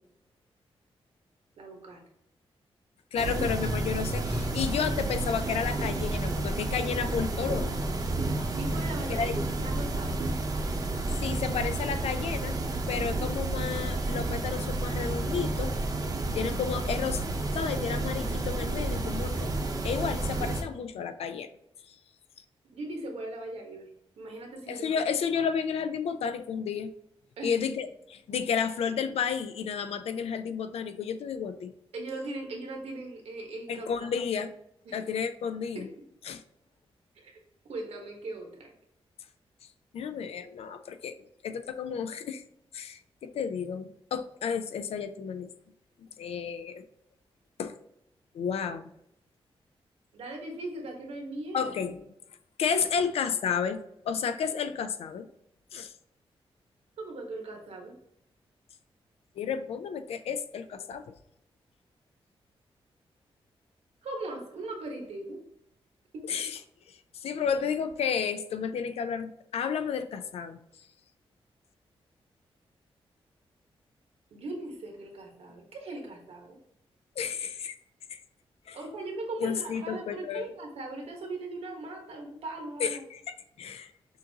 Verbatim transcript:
La vocal. Claro, pero mi amor, yo no sé. Y yo antes pensaba que era la cayena, porque es cayena por todo. Sí, se parece a la cayena, pero es como más, los pétalos son más redonditos, tienen como, es rosado y tiene amarillito en el medio, como, es igual, se parece mucho a la cayena. Yo ni sé cuál es la valla libre. Imagínate si eso yo, eso yo lo vi en el jardín botánico un día. Y es de que, de que la flor del país y nada más está en el jardín botánico. Yo te digo a ti. Ellos la tienen, ellos la tienen eh, escondida. La tienen escondida. Cuéntame qué otra. Déjame ver, no, porque esto está como. ¿Qué te digo? Oh, ah, es, esa ya te mandé. Eh, wow. Dale difícil, que aquí no hay miedo. Ok. ¿Qué es el casabe? O sea, ¿qué es el casabe? ¿Cómo que el casabe? Y respóndeme, ¿qué es el casabe? ¿Cómo es? ¿Un aperitivo? Sí, pero yo te digo qué es. Tú me tienes que hablar. Háblame del casabe. Yo ni sé qué es el casabe. ¿Qué es el casabe? O sea, yo me como el casabe, pero ¿qué es el casabe? Ahorita eso viene de una mata, un palo.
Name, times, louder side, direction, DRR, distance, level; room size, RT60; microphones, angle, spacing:
voice 1, 1.6-2.0 8.6-10.3 22.7-23.9 24.2-24.9 27.4-27.7 31.9-34.1 34.8-35.0 35.7-35.8 37.1-37.3 37.7-38.7 50.1-51.8 57.0-57.9 64.0-65.4 66.1-66.3 74.3-76.6 78.7-83.0, right 2 dB, 85° right, 1 dB, 1.3 m, -39 dB
voice 2, 3.1-7.8 9.1-9.3 11.2-12.6 12.9-15.7 16.3-17.2 17.5-19.5 19.8-21.5 21.9-22.0 24.7-26.9 27.4-31.7 33.7-34.5 34.9-35.9 36.3-36.4 39.9-41.2 41.4-42.4 42.7-45.5 46.2-46.8 47.6-47.8 48.3-48.9 51.5-52.0 52.6-55.3 55.7-55.9 59.4-61.0 66.3-66.6 67.1-70.6 77.2-77.7 78.1-78.2 78.7-78.8 79.4-80.5 82.8-83.2 83.6-83.9, left 7 dB, 85° left, 9 dB, 0.4 m, -32 dB
sound 1, 3.2-20.6, right 2 dB, 40° right, 0.7 m, -31 dB
6.2 x 2.6 x 2.8 m, 0.79 s
wide cardioid pair, 115°, 10 cm